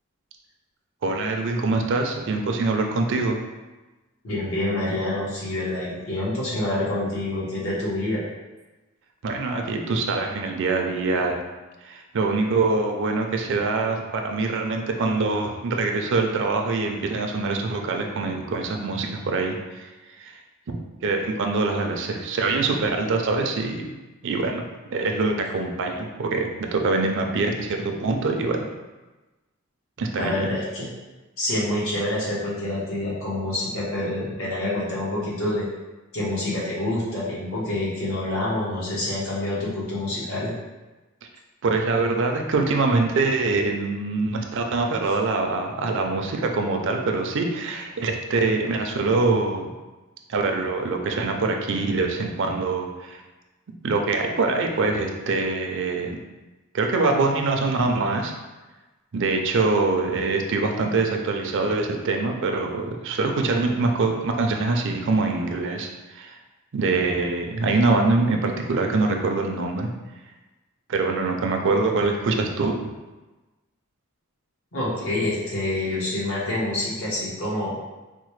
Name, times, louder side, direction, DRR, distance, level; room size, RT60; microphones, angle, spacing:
voice 1, 1.0-3.4 9.2-11.4 11.8-19.9 20.2-20.4 20.7-23.9 24.2-24.6 24.9-28.7 30.0-30.5 41.6-49.7 50.3-53.2 53.8-56.2 56.7-58.3 59.1-66.4 66.7-69.9 70.9-72.7, right 3 dB, 60° right, 3 dB, 0.4 m, -24 dB
voice 2, 4.2-8.2 30.2-30.9 31.4-35.6 36.1-40.5 74.7-77.7, left 1 dB, 75° left, -7 dB, 1.2 m, -27 dB
4.0 x 2.1 x 3.1 m, 1.1 s
head